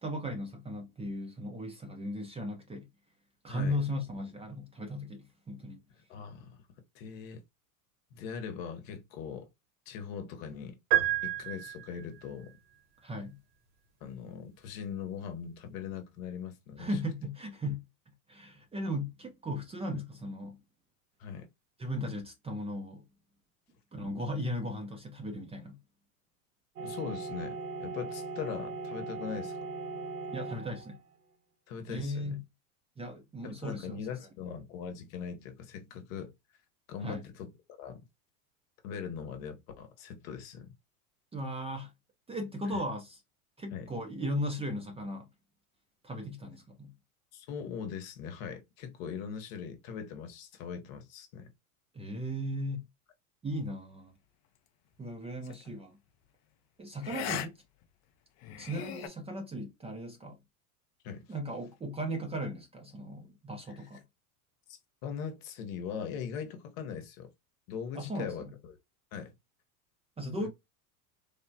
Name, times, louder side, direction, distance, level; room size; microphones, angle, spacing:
voice 1, 0.0-2.9 3.4-5.8 13.0-13.4 16.8-17.8 18.3-20.6 21.8-23.1 23.9-25.8 30.3-31.0 31.9-32.4 33.0-34.1 37.0-37.2 41.3-41.9 42.3-43.2 43.6-45.3 46.0-46.9 51.9-52.9 53.4-54.1 55.0-56.0 56.8-57.5 58.6-60.4 61.3-64.0 67.9-68.5 70.2-70.5, equal, 15° right, 0.5 m, -37 dB
voice 2, 6.1-6.6 6.9-7.4 8.1-9.5 9.9-10.8 11.2-12.5 14.0-16.9 21.2-21.5 26.8-29.6 31.7-32.4 33.4-36.3 36.9-37.5 37.8-38.0 38.8-40.7 42.7-42.8 43.7-43.9 47.3-51.5 61.0-61.3 63.7-63.8 64.7-67.3 67.7-68.8 69.1-69.3 70.4-70.5, left 7 dB, 65° left, 0.9 m, -40 dB
sound 1, 10.9-12.2, right 13 dB, 50° right, 1.0 m, -29 dB
sound 2, 26.8-31.0, right 3 dB, 85° right, 1.5 m, -39 dB
sound 3, 55.4-55.7 57.0-57.5 57.8-57.9 58.4-59.1, left 11 dB, 40° left, 0.4 m, -38 dB
3.4 x 2.0 x 2.6 m
hypercardioid pair, 105°, 44 cm